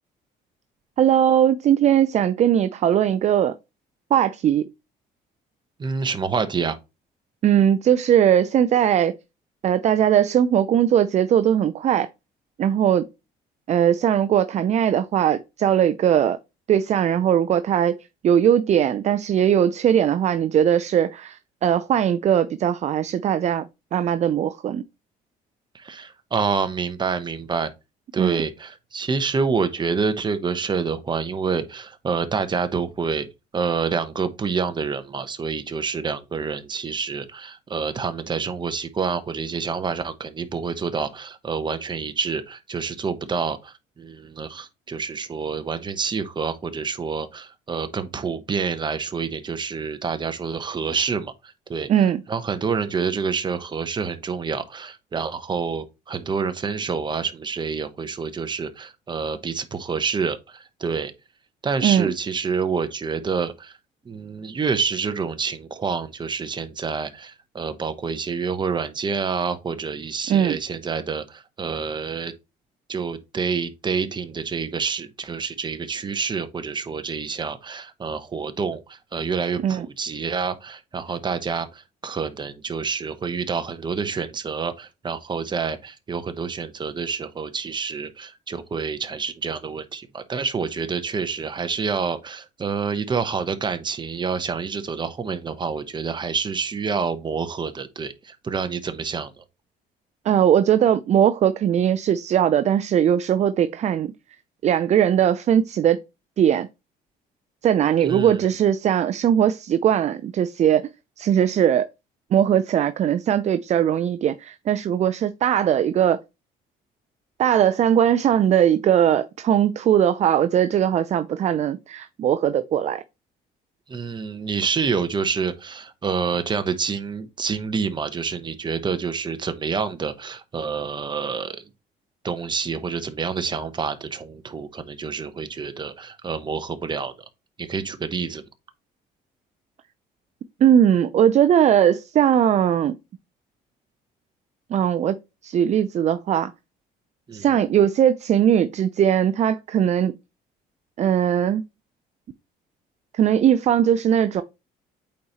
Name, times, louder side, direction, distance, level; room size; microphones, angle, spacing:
voice 1, 1.0-3.5 4.1-4.7 7.4-9.1 9.6-12.1 12.6-13.0 13.7-16.4 16.7-17.9 18.2-23.7 23.9-24.8 28.2-28.4 51.9-52.2 61.8-62.1 70.3-70.6 79.6-79.9 100.2-104.1 104.6-106.0 106.4-106.7 107.6-110.9 111.2-111.9 112.3-116.2 117.4-123.0 140.6-143.0 144.7-145.2 145.4-146.5 147.3-150.1 151.0-151.6 153.1-154.4, right 9 dB, 40° right, 0.4 m, -19 dB
voice 2, 5.8-6.8 25.7-27.7 28.1-33.3 33.5-61.1 61.6-63.8 64.0-72.3 72.9-99.4 108.0-108.5 123.9-131.6 132.2-137.3 137.6-138.4 147.3-147.6, right 5 dB, 25° right, 1.0 m, -27 dB
8.4 x 4.2 x 3.0 m
cardioid pair, 110°, 17 cm